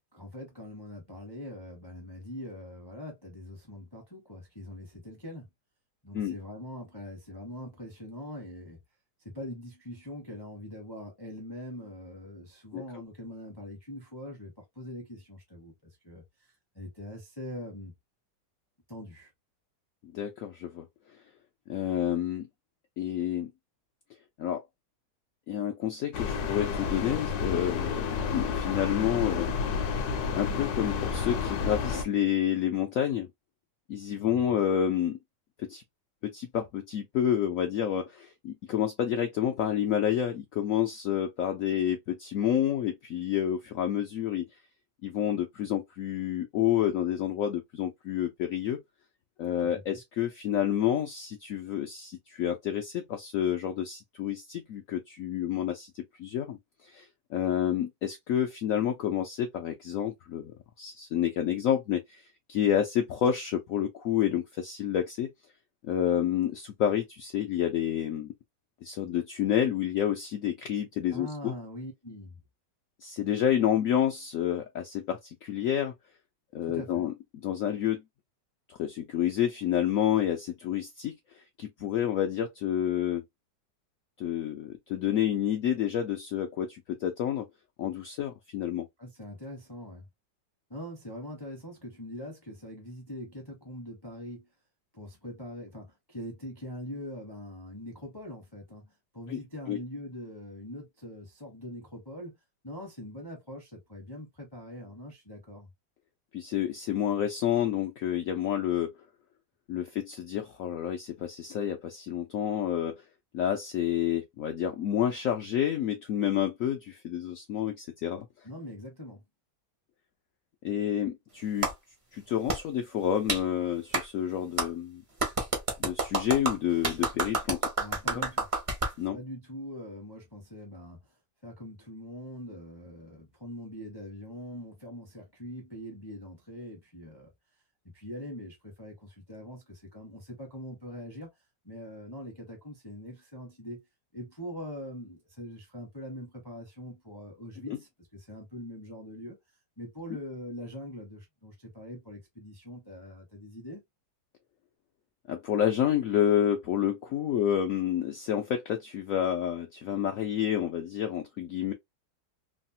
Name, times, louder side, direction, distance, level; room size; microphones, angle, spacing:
voice 1, 0.1-5.5 6.0-8.8 9.2-16.2 16.7-17.9 18.9-19.3 28.1-28.4 34.2-34.6 49.7-50.0 71.1-72.3 76.6-77.1 89.0-90.1 90.7-94.5 94.9-102.4 102.6-105.7 118.4-119.2 127.8-128.6 129.1-131.1 131.4-137.3 137.9-141.3 141.6-143.8 144.1-149.4 149.8-153.8, left 1 dB, 30° left, 0.4 m, -42 dB
voice 2, 20.0-20.8 21.7-22.5 23.0-23.5 24.4-24.6 25.5-28.1 28.3-29.5 30.3-33.3 33.9-35.2 35.6-35.8 36.2-44.5 45.0-48.8 49.4-62.2 62.5-65.3 65.8-68.3 68.8-71.5 73.0-75.9 76.5-77.1 77.4-78.0 78.7-81.1 81.6-83.2 84.2-87.5 87.8-88.9 99.3-99.4 99.7-99.8 106.3-108.9 109.7-113.0 113.3-118.3 120.6-121.7 122.1-125.0 125.8-127.7 128.1-128.2 129.0-129.2 147.7-147.8 155.3-161.7, left 10 dB, 85° left, 0.7 m, -29 dB
sound 1, 26.1-32.0, left 6 dB, 70° left, 1.0 m, -30 dB
Clapping, 121.6-121.7 122.5-122.6 123.3-123.4 123.9-124.0 124.6-124.7 125.2-128.9, right 2 dB, 60° right, 0.3 m, -29 dB
3.2 x 2.0 x 2.6 m
omnidirectional pair, 2.0 m